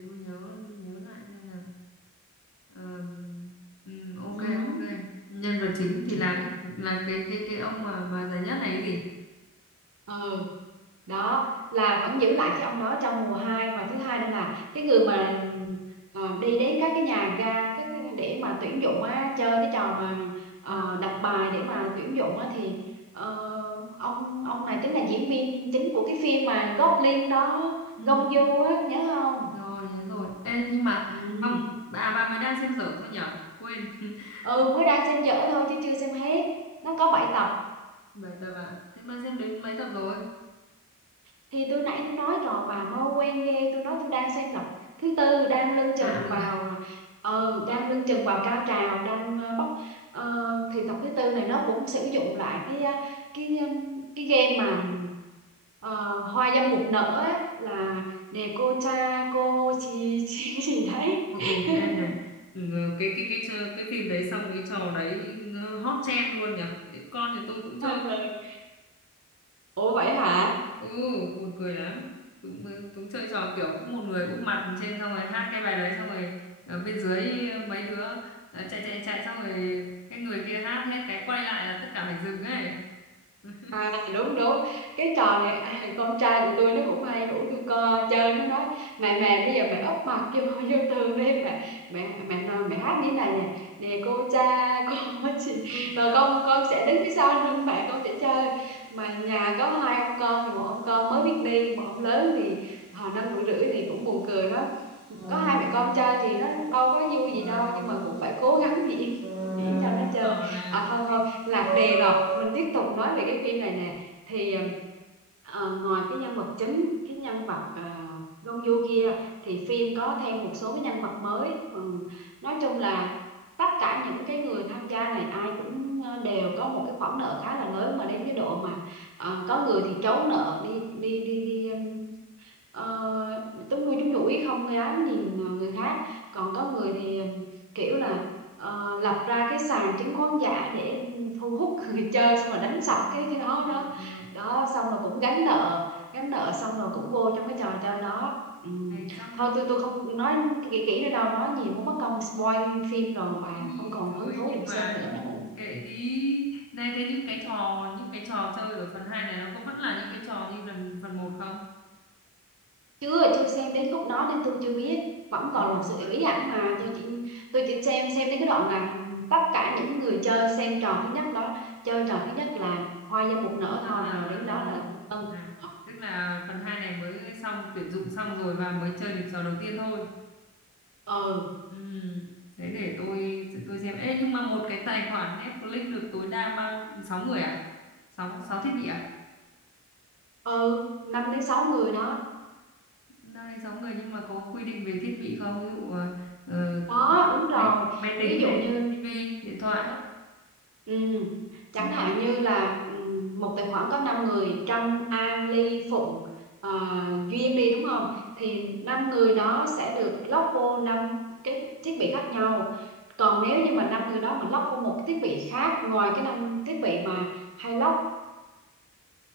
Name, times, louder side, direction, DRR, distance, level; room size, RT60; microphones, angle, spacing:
voice 1, 0.0-1.7 2.7-3.5 3.9-9.1 20.7-21.4 28.0-28.5 29.5-34.5 38.1-40.2 46.0-46.5 61.3-62.2 62.5-68.2 70.8-72.2 72.4-76.3 76.7-82.8 83.4-83.8 91.8-91.9 95.7-96.3 109.6-111.2 111.5-112.0 142.9-143.3 143.6-144.3 148.9-149.5 153.5-161.6 165.6-166.2 166.7-166.9 173.8-175.0 175.3-175.5 175.9-180.1 181.7-187.6 188.2-189.0 193.2-196.9 197.6-197.7 198.0-198.7 199.0-199.9 201.8-202.1, left 1 dB, 75° left, 0 dB, 0.7 m, -32 dB
voice 2, 4.3-4.8 6.1-6.5 10.1-10.5 11.1-15.8 16.1-20.3 20.6-22.8 23.1-27.8 28.0-29.5 31.1-31.6 34.4-36.4 36.8-37.5 41.5-44.6 45.0-46.9 47.2-55.1 55.8-62.1 67.8-68.6 69.8-70.6 83.7-104.7 105.1-109.2 109.6-114.0 114.3-114.8 115.5-123.1 123.6-132.0 132.7-137.4 137.7-138.2 138.6-145.8 146.1-148.4 148.6-155.5 163.0-165.0 165.3-174.8 175.1-175.3 181.1-181.5 190.5-192.2 196.9-197.9 198.2-198.9 199.8-199.9 200.9-201.3 201.7-206.2 206.6-208.1 208.4-211.1 211.4-212.7 213.2-217.3 217.6-218.0, right 2 dB, 75° right, 2 dB, 0.6 m, -27 dB
sound 1, 95.5-95.9 105.2-106.6 107.0-108.7 109.2-110.7 111.1-111.2 111.6-112.4, right 3 dB, 45° right, 0.9 m, -30 dB
4.1 x 2.4 x 4.2 m, 1.1 s
head